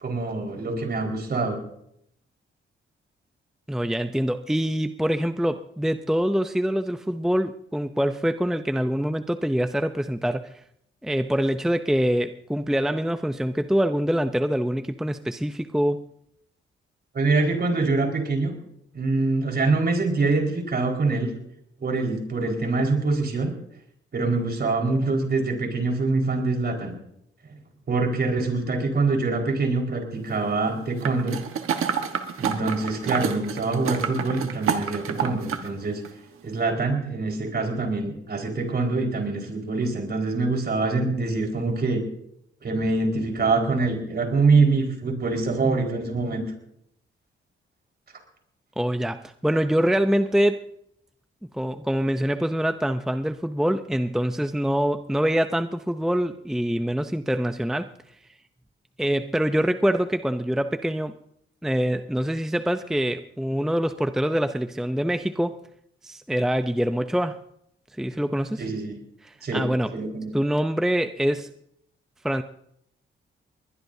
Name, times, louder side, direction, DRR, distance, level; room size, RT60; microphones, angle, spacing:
voice 1, 0.0-1.6 17.1-18.6 18.9-21.3 21.8-23.5 24.1-26.9 27.9-31.4 32.4-36.0 36.4-42.0 42.6-46.4 68.6-69.0 69.4-69.7 69.9-70.3, right 3 dB, 50° right, 2 dB, 4.7 m, -24 dB
voice 2, 3.7-10.5 11.0-16.1 48.8-50.6 51.5-57.9 59.0-61.1 61.6-65.6 66.0-67.4 68.0-68.6 69.2-69.9 70.3-71.5 72.2-72.4, equal, ahead, 9 dB, 0.6 m, -25 dB
sound 1, 31.0-35.7 36.0-36.1, right 7 dB, 85° right, 1.3 m, -28 dB
22.0 x 20.5 x 2.7 m, 0.75 s
cardioid pair, 85°, 21 cm